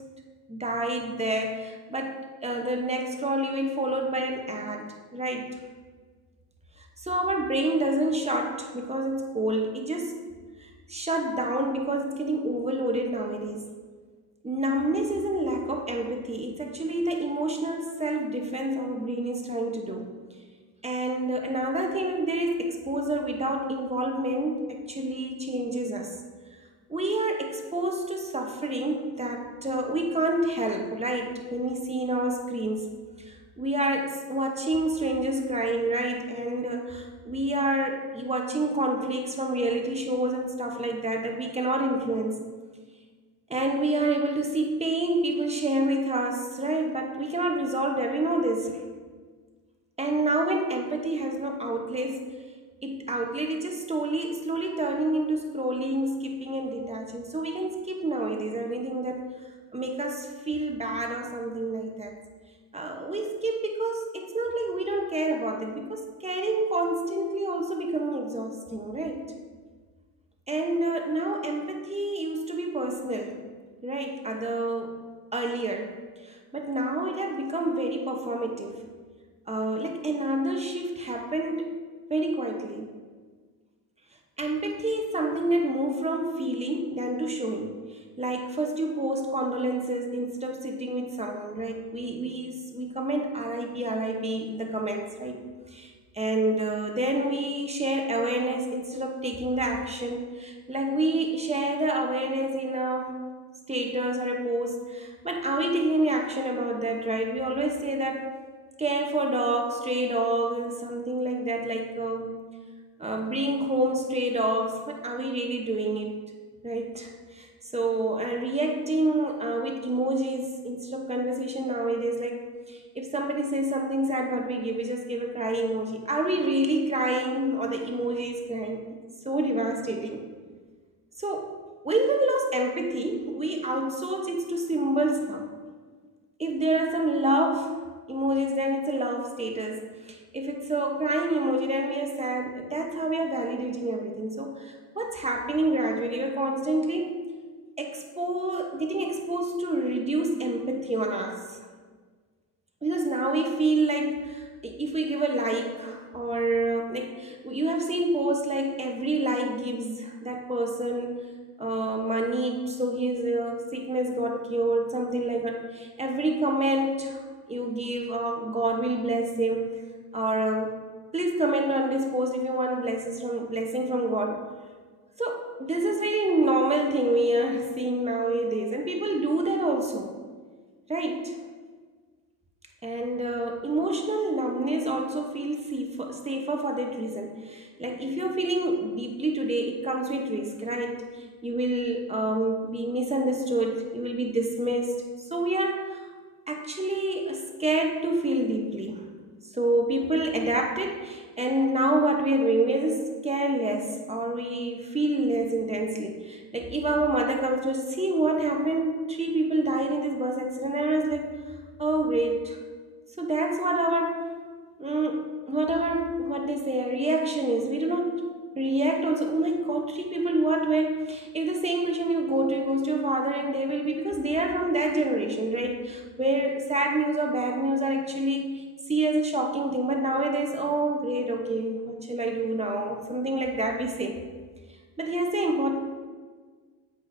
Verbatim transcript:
died there, but uh, the next scroll you will followed by an ad, right? So our brain doesn't shut because it's cold. It just shut down because it's getting overloaded nowadays. Numbness isn't lack of empathy. It's actually the emotional self-defense our brain is trying to do. And another thing, if there is exposure without involvement, actually changes us. We are exposed to suffering that uh, we can't help, right? When we see in our screens, we are s- watching strangers crying, right? And uh, we are watching conflicts from reality shows and stuff like that that we cannot influence, and we are able to see pain people share with us, right? But we cannot resolve that. We know this. And now when empathy has no outlets, it outlet it just slowly slowly turning into scrolling, skipping and detaching. So we can skip nowadays anything that make us feel bad or something like that. Uh, we skip because it's not like we don't care about it, because caring constantly also becoming exhausting, right? And uh, now empathy used to be personal, right? Other earlier, but now it has become very performative. Uh, like another shift happened very quietly. Empathy is something that moves from feeling than to showing. Like first you post condolences instead of sitting with someone, right? We we we comment R I P R I P in the comments, right? And uh, then we share awareness instead of taking the action. Like we share the awareness in a status or a post, but are we taking any action about that, right? We always say that care for dogs, stray dogs and something like that, like uh, uh, bring home stray dogs, but are we really doing it, right? So uh, reacting uh, with emojis instead of conversation nowadays, like if somebody says something sad, what we give, we just give a cry emoji. Are we really crying or the emoji is crying? It's so devastating. So we have lost empathy. We outsource it to symbols now. If there are some love emojis, then it's a love status. If it's a crying emoji, then we are sad. That's how we are validating everything. So what's happening gradually? We're constantly expo- getting exposed to reduce empathy on us, because now we feel like if we give a like, or like you have seen posts like every like gives that person uh, money, so his uh, sickness got cured, something like that. Every comment you give, uh, god will bless him, or um, please comment on this post if you want blessings from blessing from god. So this is very normal thing we are seeing nowadays, and people do that also, right? And uh, emotional numbness also feels safer, safer for that reason. Like if you're feeling deeply today, it comes with risk, right? You will um, be misunderstood, you will be dismissed, so we are actually scared to feel deeply. So people adapted, and now what we are doing, we are just scared less, or we feel less intensely. Like if our mother comes to us, see what happened, three people died in this bus accident, and I was like, oh great. So that's what our mm, what our what they say reaction is. We do not react also. Oh my god, three people what when? If the same question you go to goes to your father, and they will be, because they are from that generation, right? Where sad news or bad news are actually see as a shocking thing. But nowadays, oh great, okay, what shall I do now? Something like that we say. But here's the important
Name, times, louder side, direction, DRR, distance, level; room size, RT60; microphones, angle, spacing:
voice 1, 0.5-2.2 2.4-4.9 5.1-5.6 7.0-10.2 10.6-13.7 14.4-20.1 20.8-26.1 26.9-32.8 33.3-42.4 43.5-48.8 50.0-52.2 52.8-59.2 59.7-62.1 62.7-69.2 70.5-73.4 73.8-74.9 75.3-75.9 76.2-78.8 79.5-81.7 82.1-82.9 84.4-87.8 88.2-95.4 95.7-103.1 103.7-108.3 108.8-112.3 113.0-116.2 116.6-122.4 122.7-128.8 129.2-130.2 131.2-131.5 131.8-135.4 136.4-137.8 138.1-147.2 147.8-151.6 152.8-161.1 161.6-169.6 170.1-170.7 171.1-174.5 175.2-180.1 180.9-181.4 182.8-191.0 191.4-195.0 195.3-196.1 196.5-199.1 199.5-211.3 211.8-212.6 213.2-214.3 214.8-218.2 218.5-234.2 235.0-235.7, right 1 dB, 15° right, 2 dB, 0.9 m, -28 dB
7.9 x 5.1 x 2.7 m, 1.5 s
cardioid pair, 80°, 42 cm